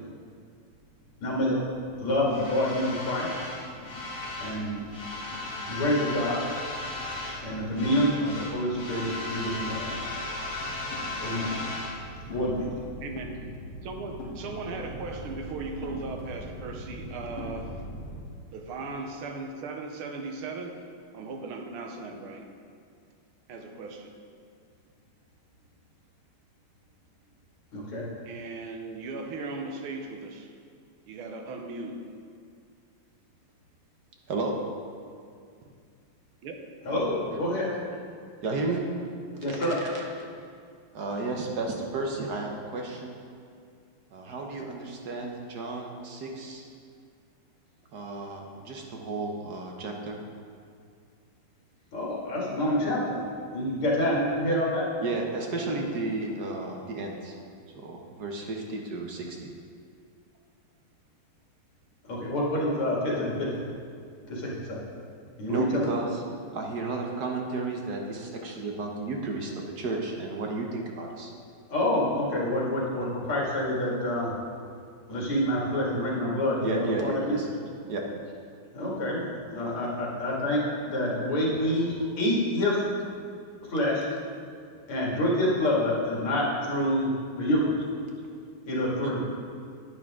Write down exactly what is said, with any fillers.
Now may the love of the Lord Jesus Christ and the grace of God and the communion of the Holy Spirit be with you all. Amen. Amen. Someone, someone had a question before you close out, Pastor Percy. Uh, Devon seven seven seventy-seven. I'm hoping I'm pronouncing that right. Has a question. Okay. And you're up here on the stage with us. You gotta unmute. Hello? Yep. Hello. Go ahead. Y'all hear me? Yes, sir. Uh, yes, Pastor Percy, I have a question. Uh, how do you understand John six, uh, just the whole uh, chapter? Oh, that's a long chapter. You got time to get on that? Yeah, especially the uh, the end. So verse fifty to sixty. Okay, what what is uh, fifty and fifty to sixty-seven? You know, because I hear a lot of commentaries that this is actually about the Eucharist of the Church, and what do you think about this? Oh, okay. What what what Christ said that uh, let's eat my flesh and drink my blood. Yeah, yeah, yeah. yeah. Okay. Uh, I, I, I think that when we eat his flesh and drink his blood is not through the Eucharist, it is through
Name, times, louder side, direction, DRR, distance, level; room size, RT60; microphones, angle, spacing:
sound 1, 0.7-18.2, left 2 dB, 65° left, 3.5 m, -37 dB
voice 1, 1.2-1.6 2.0-3.3 4.4-4.8 5.7-6.4 7.4-9.9 11.2-11.6 12.3-12.7 27.7-28.0 36.9-37.7 39.4-39.8 51.9-53.2 53.5-54.9 62.0-63.6 64.3-64.8 65.4-65.9 71.7-74.3 75.1-77.4 78.7-82.8 83.7-84.0 84.9-87.6 88.7-89.2, left 1 dB, 90° left, -5 dB, 3.2 m, -27 dB
voice 2, 13.0-13.4 13.8-17.8 18.5-22.5 23.5-24.1 28.2-30.5 31.1-32.0 36.4-36.6, right 3 dB, 80° right, 4 dB, 1.8 m, -37 dB
voice 3, 38.4-38.8 39.5-40.1 40.9-43.2 44.1-46.6 47.9-50.2 55.0-57.4 57.7-59.4 65.5-66.2 66.5-71.3 76.6-77.5 77.9-78.0, right 3 dB, 55° right, 1 dB, 1.3 m, -33 dB
10.5 x 9.8 x 3.7 m, 2.2 s
omnidirectional pair, 2.3 m